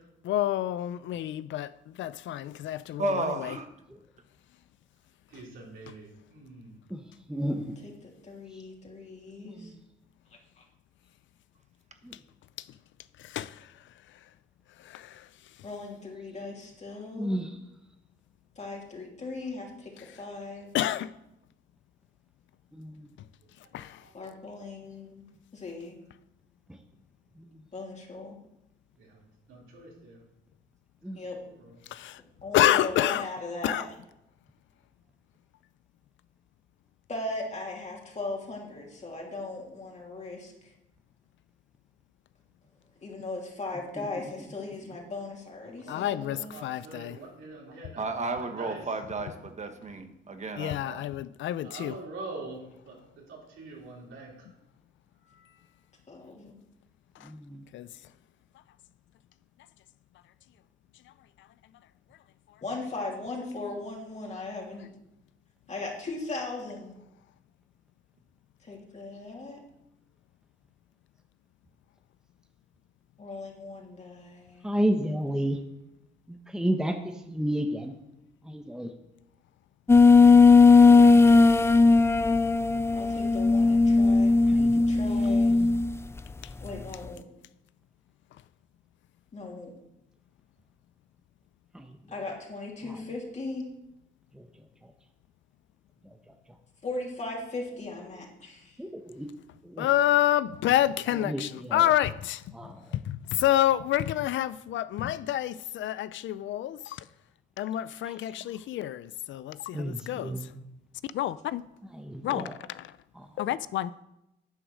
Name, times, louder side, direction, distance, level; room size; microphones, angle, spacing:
voice 1, 0.2-1.7 2.0-3.6 13.3-13.7 14.8-15.2 20.7-21.1 23.7-24.0 31.9-32.2 32.5-33.2 33.6-33.9 45.9-47.2 50.6-51.9 57.2-57.3 57.7-57.9 99.8-102.5 102.9-107.0 107.6-110.3 111.1-111.6 112.2-112.9 113.4-113.9, left 13 dB, 70° left, 0.5 m, -28 dB
voice 2, 3.0-3.7 48.0-51.0, right 3 dB, 35° right, 1.5 m, -33 dB
voice 3, 5.3-6.8 24.0-24.1 29.0-30.2 31.4-31.8 45.8-48.8 51.6-54.5, right 3 dB, 80° right, 4.3 m, -45 dB
voice 4, 7.3-7.7 9.6-9.7 12.1-12.2 17.2-17.5 22.8-22.9 31.0-31.2 57.3-57.6 74.6-75.6 76.3-77.9 78.5-78.9 84.5-84.8 85.6-85.7 98.8-99.3 99.7-99.9 101.3-101.4 101.7-101.8 102.5-102.7 109.7-110.5 112.0-112.5, equal, 5° right, 0.9 m, -30 dB
voice 5, 7.8-9.7 15.6-17.4 18.6-20.7 24.1-25.2 25.5-25.9 27.7-28.4 31.1-31.4 32.4-33.8 37.1-40.7 43.0-46.5 56.1-56.6 62.6-64.9 65.7-66.9 68.6-69.6 73.2-74.8 80.5-82.1 82.9-84.3 84.8-85.6 86.6-87.2 89.3-89.7 92.1-93.7 96.8-98.8, left 2 dB, 35° left, 3.1 m, -38 dB
sound 1, 79.9-85.9, left 4 dB, 15° left, 0.4 m, -18 dB
9.9 x 8.0 x 6.4 m
cardioid pair, 90°, 20 cm